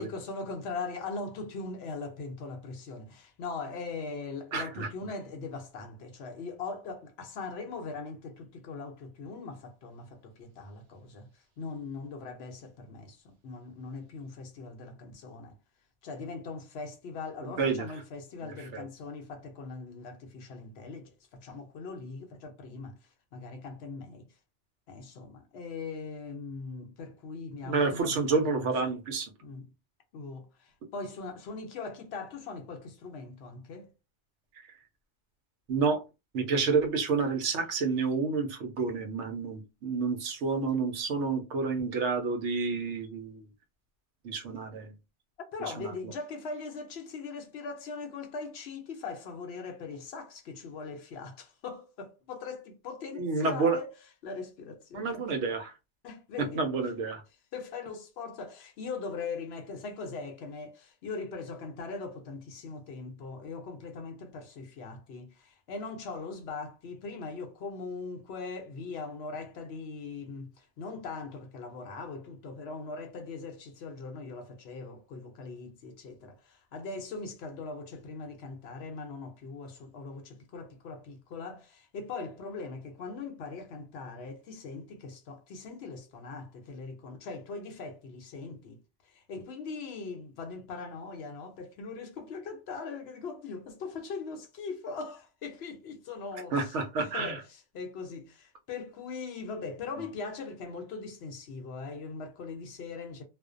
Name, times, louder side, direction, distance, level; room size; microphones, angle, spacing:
voice 1, 0.0-11.3 11.6-15.6 16.0-23.0 23.3-24.3 24.9-28.7 29.4-29.7 30.1-33.9 45.5-53.9 54.2-55.1 56.0-56.6 57.5-88.8 89.0-103.2, left 4 dB, 65° left, 0.8 m, -40 dB
voice 2, 4.5-4.9 17.4-17.8 18.7-18.8 27.6-29.3 35.7-36.0 36.3-43.4 44.2-44.9 45.8-45.9 53.1-53.8 54.9-55.7 56.5-57.2 96.5-97.4, right 4 dB, 75° right, 1.0 m, -29 dB
2.4 x 2.1 x 2.4 m
omnidirectional pair, 1.2 m